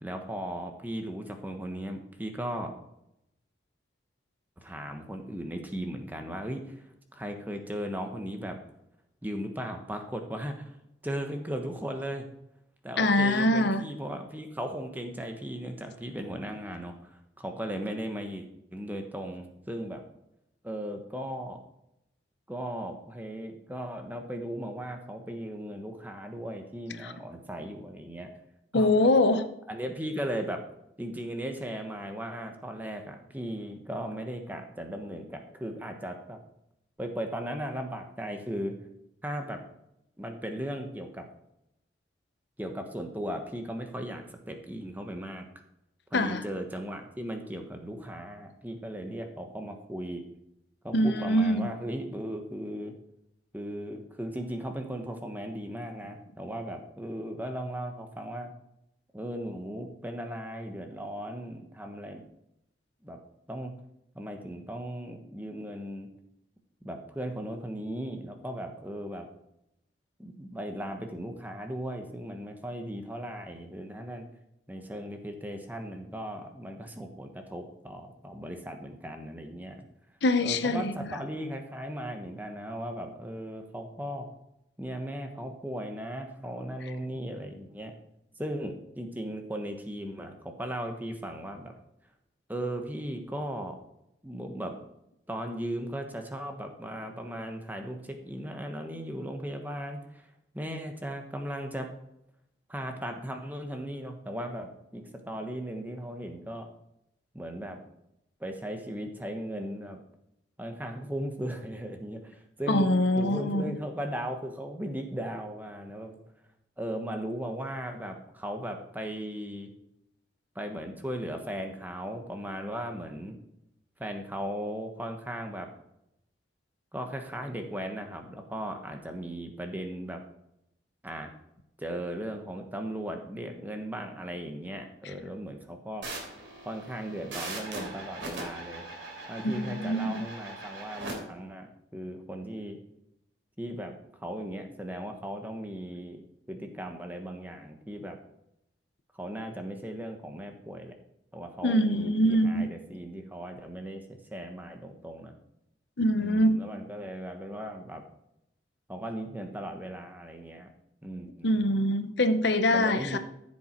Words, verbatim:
แล้วพอพี่รู้จากคนคนนี้พี่ก็ถามคนอื่นในทีมเหมือนกันว่าเฮ้ยใครเคยเจอน้องคนนี้แบบยืมหรือเปล่าปรากฏว่าเจอกันเกือบทุกคนเลยแต่โออ่เคยกเว้นาพี่เพราะว่าพี่เขาคงเกรงใจพี่เนื่องจากพี่เป็นหัวหน้างานเนาะเขาก็เลยไม่ได้มายืมโดยตรงซึ่งแบบเออก็ก็เพก็เราไปรู้มาว่าเขาไปยืมเงินลูกค้าด้วยที่นั่งออนไซต์อยู่อะไรเงี้ยก็ โอ้อันเนี้ยพี่ก็เลยแบบจริงๆอันเนี้ยแชร์มาว่าตอนแรกอ่ะพี่ก็ไม่ได้กะจะดำเนินการคืออาจจะแบบเปิดๆตอนนั้นน่ะลำบากใจคือถ้าแบบมันเป็นเรื่องเกี่ยวกับเกี่ยวกับส่วนตัวพี่ก็ไม่ค่อยอยากสเต็ปอินเข้าไปมากพอดีเจอค่ะจังหวะที่มันเกี่ยวกับลูกค้าพี่ก็เลยเรียกเขาเข้ามาคุยก็อืพูดประมาณว่าเฮ้มยเออคือคือคือจริงๆเขาเป็นคน performance ดีมากนะแต่ว่าแบบเออก็ลองเล่าให้เขาฟังว่า เออหนูเป็นอะไรเดือดร้อนทำอะไรแบบต้องทำไมถึงต้องยืมเงินแบบเพื่อนคนโน้นคนนี้แล้วก็แบบเออแบบไปลามไปถึงลูกค้าด้วยซึ่งมันไม่ค่อยดีเท่าไหร่หรือถ้าในเชิง reputation มันก็มันก็ส่งผลกระทบต่อต่อบริษัทเหมือนกันอะไรเงี้ยใช่เออเขาใช่ก็สตอค่ะรี่คล้ายๆมาเหมือนกันนะว่าแบบเออเขาก็เนี่ยแม่เขาป่วยนะเขานั่นนู่นนี่อะไรอย่างเงี้ย ซึ่งจริงๆคนในทีมอ่ะเขาก็เล่าให้พี่ฟังว่าแบบเออพี่ก็แบบตอนยืมก็จะชอบแบบมาประมาณถ่ายรูปเช็คอินว่าอ่ะตอนนี้อยู่โรงพยาบาลแม่จะกำลังจะผ่าตัดทำนู่นทำนี่เนาะแต่ว่าแบบอีกสตอรี่หนึ่งที่เขาเห็นก็เหมือนแบบไปใช้ชีวิตใช้เงินแบบค่อนข้างฟุ่มเฟือยอะไรอย่างเงี้ยซึ่งอ๋อคือเพื่อนๆเขาก็เดาคือเขาก็ไปดิกดาวมานะ เออมารู้มาว่าแบบเขาแบบไปไปเหมือนช่วยเหลือแฟนเขาประมาณว่าเหมือนแฟนเขาค่อนข้างแบบก็คล้ายๆเด็กแว้นนะครับแล้วก็อาจจะมีประเด็นแบบอ่าเจอเรื่องของตำรวจเรียกเงินบ้างอะไรอย่างเงี้ยเออแล้วเหมือนเขาก็ค่อนข้างเดือดร้อนเรื่องเงินตลอดเวลาเลยบางทีแค่จะเล่าให้มายฟังว่าบางครั้งนะคือคนที่ ที่แบบเขาอย่างเงี้ยแสดงว่าเขาต้องมีพฤติกรรมอะไรบางอย่างที่แบบเขาน่าจะไม่ใช่เรื่องของแม่ป่วยแหละแต่ว่าเขาอืมี ม behind the scene ที่เขาอาจจะไม่ได้แชร์มาตรงๆนะอือืมแล้วมมันก็เลยกลายเป็นว่าแบบเขาก็นิดเงินตลอดเวลาอะไรเงี้ยอืมอืมเป็นไปได้แต่วันนี้ค่ะ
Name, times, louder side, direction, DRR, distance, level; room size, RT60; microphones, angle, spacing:
voice 1, 0.0-2.8 4.6-6.8 7.1-8.6 9.2-10.7 11.0-12.2 12.8-20.0 20.6-21.6 22.5-28.3 28.7-29.1 29.7-30.6 31.0-36.4 37.0-38.7 39.2-39.6 40.2-41.3 42.6-45.5 46.1-50.2 50.8-52.9 53.5-58.5 59.1-62.2 63.0-63.2 63.5-63.7 64.1-66.1 66.8-69.3 70.2-74.3 74.7-79.8 80.4-84.3 84.8-87.9 88.4-91.7 92.5-93.7 94.2-94.8 95.3-100.3 100.5-101.9 102.7-106.7 107.3-107.8 108.4-110.0 110.6-112.9 113.2-116.2 116.8-119.7 120.5-123.4 124.0-125.7 126.9-130.2 131.0-131.3 131.8-136.1 136.6-138.9 139.3-142.8 143.6-144.0 144.2-146.2 146.5-148.2 149.1-151.0 151.3-154.0 154.3-155.3 156.2-158.0 158.9-160.7 161.0-161.6 162.7-163.2, equal, 10° right, 5 dB, 1.1 m, -37 dB
voice 2, 13.0-13.8 27.0-27.1 28.7-29.4 46.1-46.4 50.9-51.7 80.2-81.1 112.7-113.8 135.0-135.1 139.4-140.3 151.6-152.7 156.0-156.6 161.4-163.2, left 1 dB, 65° left, 9 dB, 0.8 m, -24 dB
sound 1, 136.0-141.1, right 2 dB, 85° right, 3.4 m, -40 dB
14.0 x 7.5 x 4.4 m, 0.82 s
head